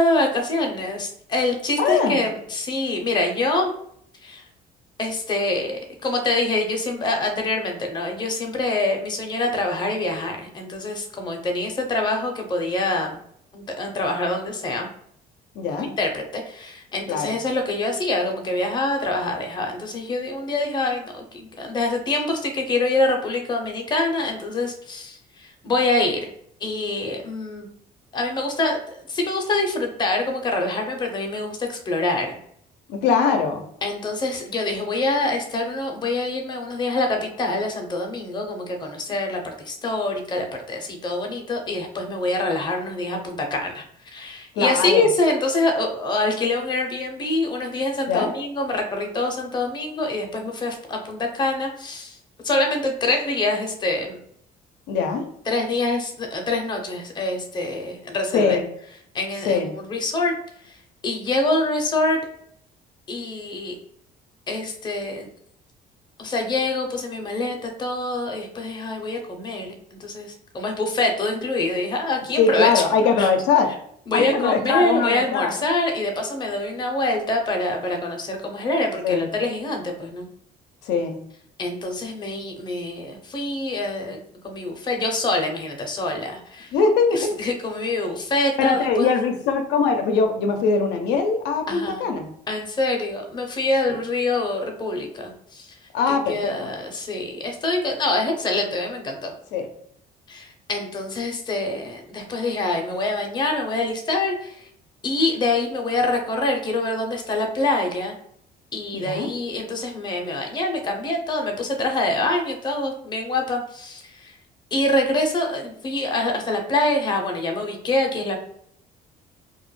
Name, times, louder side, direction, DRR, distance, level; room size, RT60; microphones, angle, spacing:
voice 1, 0.0-3.7 4.2-4.4 5.0-13.2 13.5-14.9 15.8-26.3 26.6-27.7 28.1-32.3 33.8-52.2 52.4-54.2 55.5-58.6 59.1-60.3 60.6-60.8 61.0-62.2 63.1-63.8 64.5-65.3 66.2-72.8 73.2-73.3 74.1-80.3 81.6-86.7 87.1-89.1 91.7-92.0 92.5-95.7 96.1-99.3 100.3-104.7 105.0-108.1 108.7-114.3 114.7-118.4, left 2 dB, 25° left, 2 dB, 0.5 m, -25 dB
voice 2, 1.8-2.2 15.6-15.9 17.1-17.4 32.9-33.7 44.6-45.1 48.1-48.3 54.9-55.2 58.3-58.7 59.5-59.7 72.4-73.7 74.1-75.6 79.0-79.3 80.8-81.2 86.7-87.3 88.6-92.3 93.9-94.0 95.9-96.5 99.5-99.7 108.9-109.3, left 5 dB, 85° left, 4 dB, 0.4 m, -21 dB
2.2 x 2.1 x 3.0 m, 0.67 s
cardioid pair, 110°, 17 cm